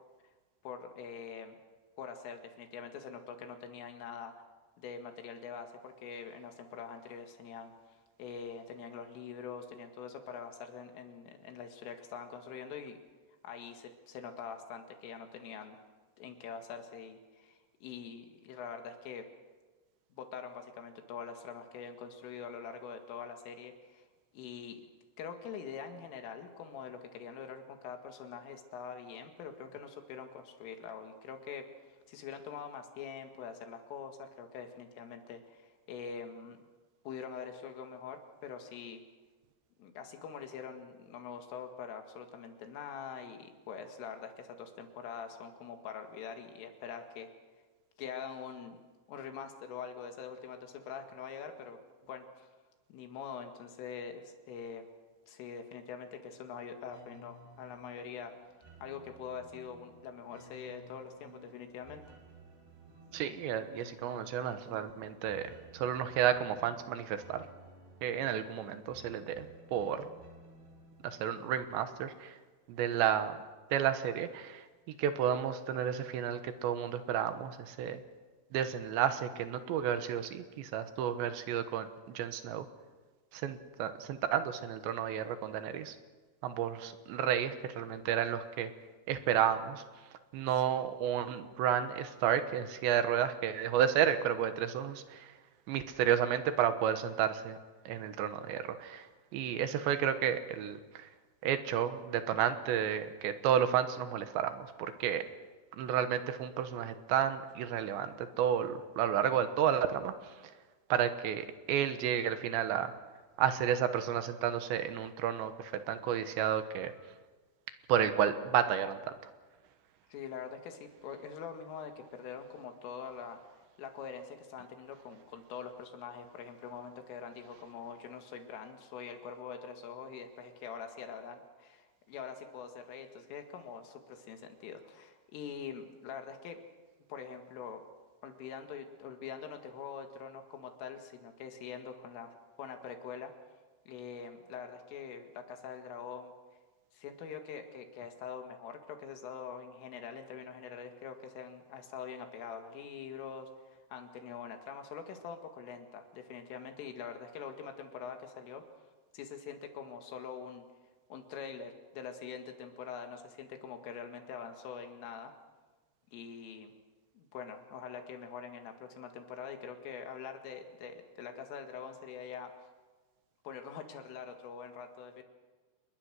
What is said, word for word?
por, eh, por hacer. Definitivamente se notó que no tenían nada de material de base, porque en las temporadas anteriores tenían, eh, tenían los libros, tenían todo eso para basarse en, en, en la historia que estaban construyendo, y ahí se, se nota bastante que ya no tenían en qué basarse, y, y, y la verdad es que botaron básicamente todas las tramas que habían construido a lo largo de toda la serie. Y creo que la idea en general, como de lo que querían lograr con cada personaje, estaba bien, pero creo que no supieron construirla. Y creo que si se hubieran tomado más tiempo de hacer las cosas, creo que definitivamente eh, pudieron haber hecho algo mejor, pero sí, así como lo hicieron, no me gustó para absolutamente nada. Y pues la verdad es que esas dos temporadas son como para olvidar y esperar que, que hagan un, un remaster o algo de esas últimas dos temporadas, que no va a llegar, pero bueno, ni modo. Entonces eh, sí, definitivamente que eso nos arruinó a la mayoría algo que pudo haber sido la mejor serie de todos los tiempos, definitivamente. Sí, y así como mencionas, realmente solo nos queda como fans manifestar que en algún momento se les dé por hacer un remaster de la, de la serie, y que podamos tener ese final que todo el mundo esperábamos, ese desenlace que no tuvo que haber sido así. Quizás tuvo que haber sido con Jon Snow Senta, sentándose en el trono de hierro con Daenerys, ambos reyes que realmente eran los que esperábamos, no un Bran Stark en silla de ruedas que dejó de ser el cuervo de tres ojos misteriosamente para poder sentarse en el trono de hierro. Y ese fue, creo que, el hecho detonante de que todos los fans nos molestáramos, porque realmente fue un personaje tan irrelevante todo a lo largo de toda la trama para que él llegue al final a a ser esa persona sentándose en un trono que fue tan codiciado, que por el cual batallaron tanto. Sí, la verdad es que sí, es lo mismo de que perdieron como toda la, la coherencia que estaban teniendo con, con todos los personajes. Por ejemplo, un momento que Bran dijo como, yo no soy Bran, soy el cuervo de tres ojos, y después es que ahora sí era Bran, y ahora sí puedo ser rey. Entonces es como súper sin sentido. Y la verdad es que, por ejemplo, Olvidando, olvidándonos de Juego de Tronos como tal, sino que siguiendo con la, con la precuela, eh, la verdad es que La Casa del Dragón siento yo que, que, que ha estado mejor. Creo que se ha estado en general, en términos generales, creo que se han, ha estado bien apegado a los libros, han tenido buena trama, solo que ha estado un poco lenta, definitivamente. Y la verdad es que la última temporada que salió sí se siente como solo un, un trailer de la siguiente temporada, no se siente como que realmente avanzó en nada. Y bueno, ojalá que mejoren en la próxima temporada, y creo que hablar de, de, de La Casa del Dragón sería ya ponernos a charlar otro buen rato de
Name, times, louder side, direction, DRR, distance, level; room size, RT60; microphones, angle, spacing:
voice 1, 0.6-1.6 2.0-4.3 4.8-13.0 13.4-15.8 16.2-19.3 20.2-24.1 24.3-24.8 25.2-31.7 32.1-36.6 37.1-39.0 39.8-47.3 48.0-48.8 49.1-52.5 52.9-54.9 55.3-58.3 58.8-62.0 90.6-90.8 120.1-123.4 123.8-136.6 137.1-137.8 138.2-143.3 143.9-146.3 146.9-158.6 159.1-160.7 161.1-165.3 166.1-166.7 167.2-172.5 173.4-175.2, left 7 dB, 75° left, 5 dB, 4.5 m, -44 dB
sound 1, 56.9-72.4, right 2 dB, 55° right, 6.6 m, -56 dB
voice 2, 63.1-67.4 68.0-70.1 71.0-72.4 72.7-73.4 73.7-74.6 75.0-78.0 78.5-82.7 83.3-86.0 86.4-88.7 89.1-89.8 90.3-95.3 95.7-97.6 97.9-99.1 99.3-101.1 101.4-105.2 105.8-110.1 110.9-112.9 113.4-116.9 117.9-119.3, right 9 dB, 75° right, 9 dB, 3.1 m, -31 dB
29.0 x 21.0 x 6.4 m, 1.3 s
omnidirectional pair, 5.9 m